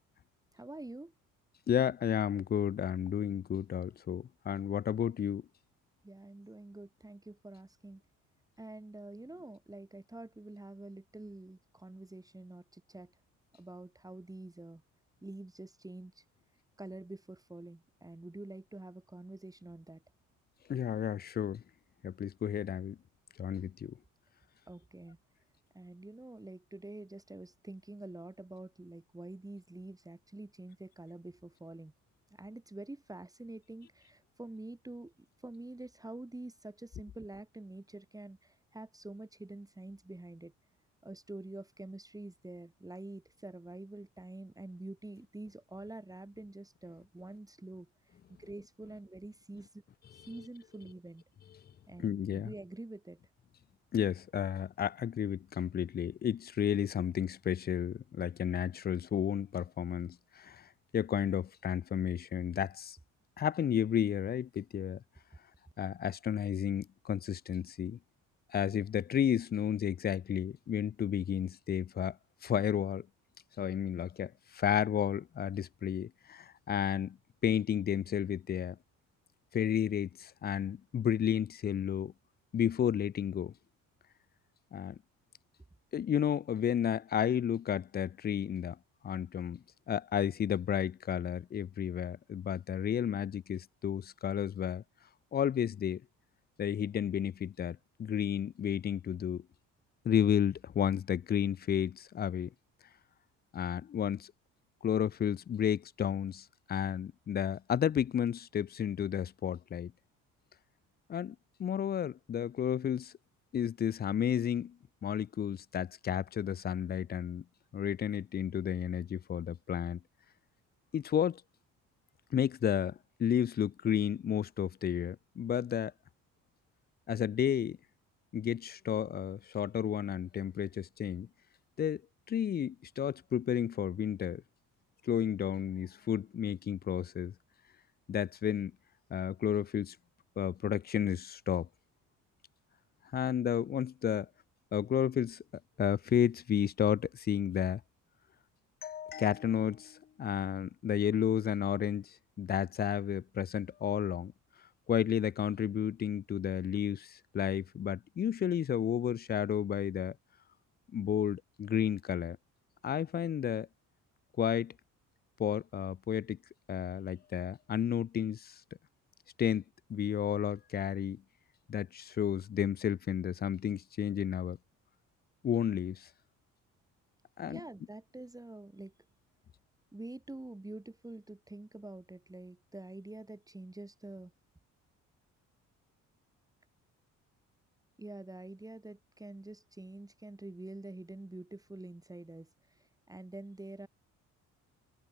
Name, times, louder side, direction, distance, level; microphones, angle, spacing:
voice 1, 0.5-1.1 6.0-8.0 8.6-13.1 13.5-14.8 15.2-16.2 16.8-20.0 24.7-25.2 25.7-31.9 32.3-35.1 35.4-40.5 41.0-47.9 48.4-49.8 50.1-51.2 51.9-53.2 177.5-178.9 179.9-184.3 188.0-192.5 192.8-193.9, right 2 dB, 10° right, 2.9 m, -47 dB
voice 2, 1.7-5.4 20.7-21.6 22.0-23.0 23.4-23.9 52.0-52.5 53.9-60.7 60.9-63.0 63.4-65.0 65.8-68.0 68.5-72.2 72.4-73.1 73.6-77.2 77.4-78.8 79.5-82.1 82.5-83.5 84.7-85.0 85.9-88.8 89.0-94.8 95.3-96.0 96.6-99.4 100.0-102.5 103.5-104.3 104.8-109.9 111.1-113.1 113.5-114.8 115.0-117.4 117.7-120.0 120.9-121.4 122.3-125.9 127.1-127.8 128.3-131.3 131.8-132.0 132.3-134.4 135.0-137.3 138.1-138.7 139.1-140.0 140.4-141.7 143.1-144.3 144.7-145.4 145.8-147.8 148.8-154.3 154.9-160.1 160.9-162.4 162.8-163.7 164.4-164.7 165.4-166.4 166.7-168.6 169.4-169.6 169.9-171.2 171.7-174.6 175.4-176.1 177.4-177.6, left 9 dB, 30° left, 0.5 m, -32 dB
cardioid pair, 90°, 32 cm